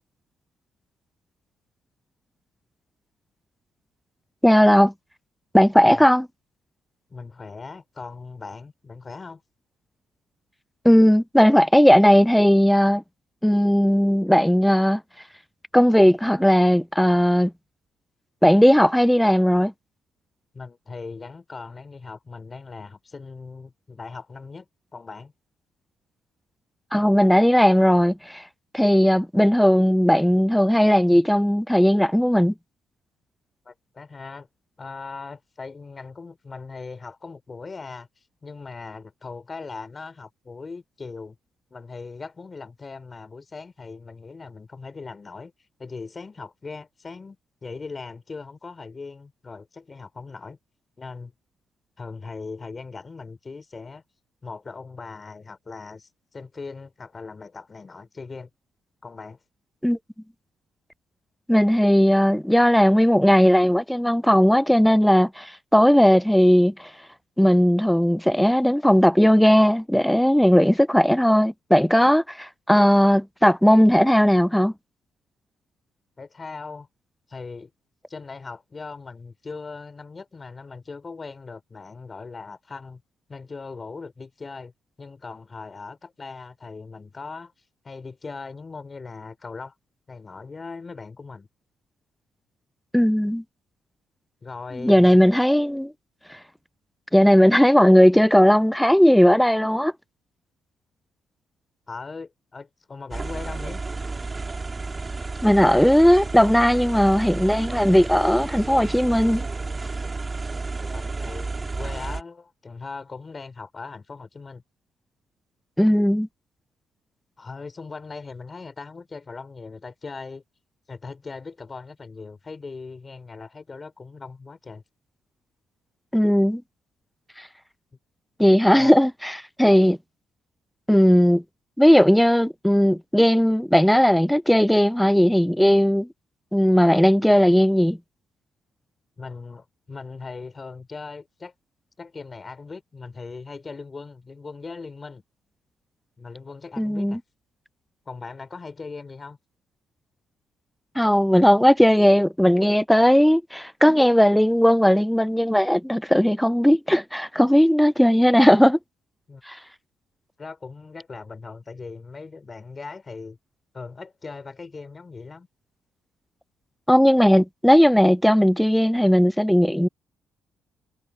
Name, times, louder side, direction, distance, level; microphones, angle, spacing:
voice 1, 4.4-4.9 5.5-6.3 10.8-13.0 13.4-15.0 15.7-17.5 18.4-19.7 26.9-28.4 28.7-32.5 59.8-60.0 61.5-66.9 67.4-74.7 92.9-93.4 94.8-95.9 97.1-99.9 105.4-109.5 115.8-116.3 126.1-126.6 128.4-130.0 130.9-131.4 131.8-136.1 136.5-138.0 146.8-147.2 151.0-158.8 159.5-159.6 166.9-169.9, equal, 5° left, 0.4 m, -17 dB
voice 2, 7.1-9.4 20.5-24.7 24.9-25.3 33.6-34.5 34.8-38.1 38.4-41.4 41.7-45.5 45.8-47.4 47.6-50.6 51.0-51.3 52.0-54.0 54.4-56.1 56.3-58.5 59.0-59.4 76.2-76.9 77.3-77.7 78.1-83.0 83.3-84.7 85.0-87.5 87.8-89.7 90.1-91.5 94.4-95.3 101.9-103.8 110.9-111.5 111.8-114.6 117.4-120.4 120.9-124.8 128.7-128.9 139.2-141.5 142.0-145.2 146.2-147.2 148.1-149.4 159.3-159.4 160.4-163.4 163.7-165.5, left 4 dB, 30° left, 4.4 m, -39 dB
sound 1, 103.1-112.2, right 3 dB, 25° right, 2.9 m, -31 dB
cardioid pair, 90°, 0 cm